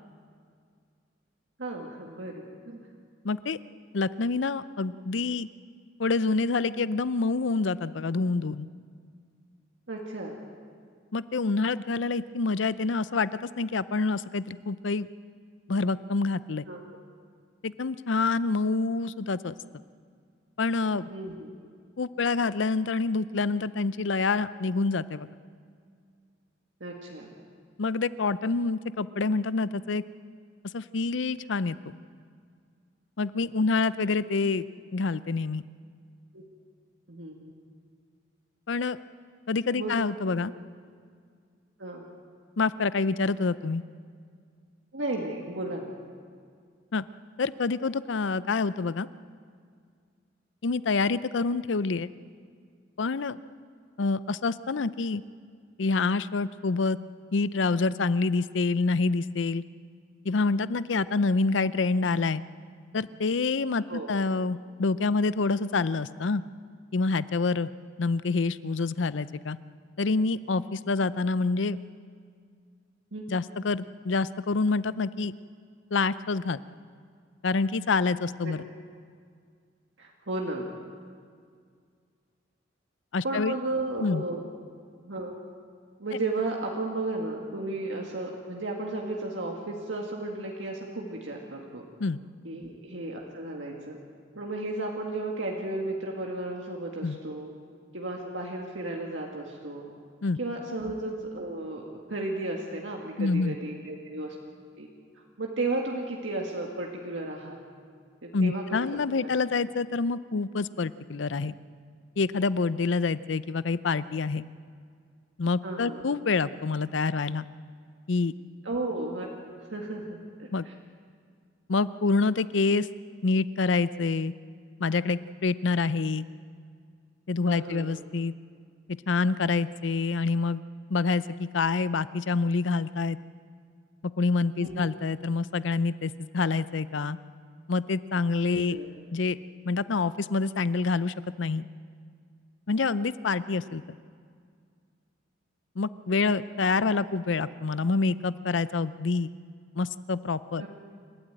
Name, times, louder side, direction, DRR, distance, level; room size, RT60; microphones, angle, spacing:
voice 1, 1.6-2.9 9.9-10.4 16.7-16.8 21.1-21.5 26.8-27.3 36.3-36.4 37.1-37.6 39.7-39.9 40.4-40.5 41.8-42.1 44.9-45.9 63.9-64.1 73.1-73.3 78.4-78.5 80.0-80.7 83.2-84.4 85.0-85.4 86.0-91.9 92.4-94.0 94.4-97.5 97.9-99.9 100.4-104.4 104.8-104.9 105.4-107.6 108.2-108.8 109.1-109.3 115.6-116.0 118.6-119.3 119.5-120.7 127.5-127.9 134.6-134.9 138.7-138.9 150.6-150.7, right 2 dB, 80° right, 0 dB, 2.0 m, -34 dB
voice 2, 3.2-3.6 3.9-5.5 6.0-8.7 11.1-13.3 13.6-15.1 15.7-16.6 17.6-19.6 20.6-21.1 22.0-25.3 27.8-30.0 30.7-31.9 33.2-34.7 34.9-35.6 38.7-39.0 39.5-40.5 42.6-43.8 46.9-47.1 47.4-49.1 50.6-52.1 53.0-53.4 54.0-55.2 55.8-57.0 57.3-59.6 60.2-62.4 62.9-66.4 66.9-67.7 68.0-69.6 70.0-71.8 73.3-75.3 75.9-76.6 77.4-78.6 83.1-83.5 84.0-84.2 92.0-92.2 97.0-97.2 100.2-100.4 103.2-103.6 108.3-111.5 112.2-114.5 115.4-117.5 118.1-118.3 120.5-120.7 121.7-122.9 123.2-124.3 124.8-126.3 127.3-128.3 129.1-130.6 130.9-133.2 134.2-137.2 137.7-138.8 139.1-139.4 139.7-141.7 142.7-143.8 145.8-149.3 149.8-150.6, left 4 dB, 75° left, 16 dB, 0.6 m, -27 dB
28.5 x 12.5 x 9.0 m, 2.1 s
head